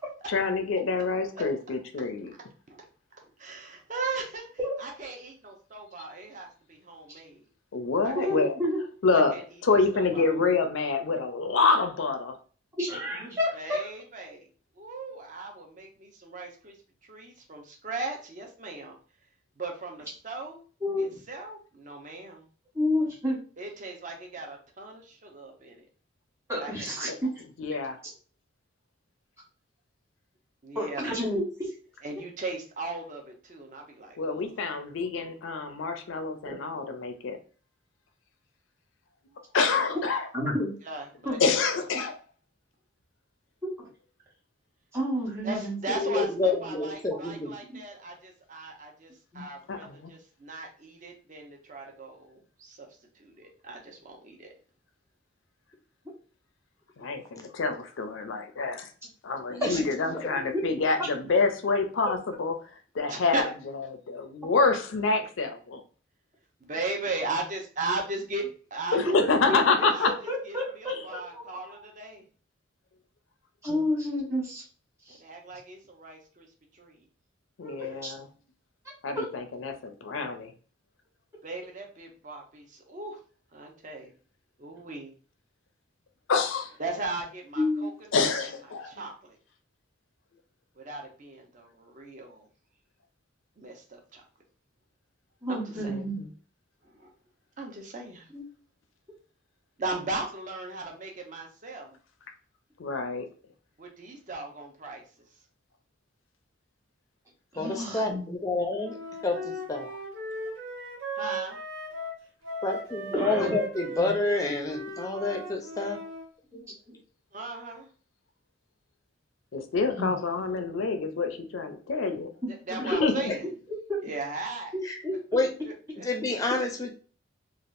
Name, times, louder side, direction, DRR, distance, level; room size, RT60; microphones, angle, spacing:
voice 1, 0.3-2.3 7.7-8.5 9.0-12.4 27.1-27.2 27.6-28.0 34.2-37.4 39.5-40.3 41.4-42.2 49.7-50.1 57.0-58.9 59.2-62.5 62.9-63.5 64.1-65.8 68.9-70.1 70.9-71.0 73.7-73.8 77.6-78.3 79.0-80.5 86.3-86.7 88.1-88.9 95.8-96.3 102.8-103.3 119.5-122.3 122.8-123.3, left 4 dB, 75° left, 6 dB, 0.5 m, -27 dB
voice 2, 3.4-4.5 4.8-7.4 8.0-8.4 9.1-9.4 9.9-10.3 13.5-14.5 14.8-16.8 17.0-19.0 19.6-20.6 21.0-22.4 23.6-25.9 26.6-27.1 30.6-31.0 32.0-34.4 40.9-41.4 45.4-52.9 53.1-54.5 63.1-63.4 66.6-68.4 68.7-69.0 69.3-70.1 70.5-72.3 75.1-76.5 76.7-77.0 81.4-83.2 83.5-84.1 84.6-85.1 86.8-88.5 88.8-89.4 90.8-92.5 93.6-94.2 95.5-96.0 96.9-97.1 97.6-98.3 99.8-101.9 103.8-105.0 111.2-111.6 117.3-117.9 122.7-123.5 124.0-124.7 125.6-126.0, right 3 dB, 40° right, 2 dB, 0.7 m, -38 dB
voice 3, 8.1-8.8 10.2-10.5 12.8-13.8 20.8-21.2 22.7-23.4 26.5-27.3 30.7-31.7 36.4-36.6 40.3-40.7 41.2-41.4 43.6-43.9 44.9-45.8 47.7-47.8 49.3-49.4 59.6-60.4 69.0-69.6 70.3-71.7 73.6-74.6 75.1-75.2 77.6-78.1 79.1-79.3 87.6-87.9 95.4-96.2 98.3-98.4 107.5-108.3 113.1-113.6 114.0-114.1 116.5-117.0 120.0-120.1 122.7-123.0 125.0-125.1, left 1 dB, 15° right, -4 dB, 1.2 m, -30 dB
voice 4, 45.9-47.6 59.5-59.6 107.6-109.0 109.2-110.0 112.6-116.0 124.8-125.0 125.3-125.5 126.0-126.9, left 2 dB, 15° left, 3 dB, 0.5 m, -28 dB
Wind instrument woodwind instrument, 108.8-116.3, right 1 dB, 75° right, 1.4 m, -37 dB
3.4 x 2.4 x 2.5 m, 0.40 s
head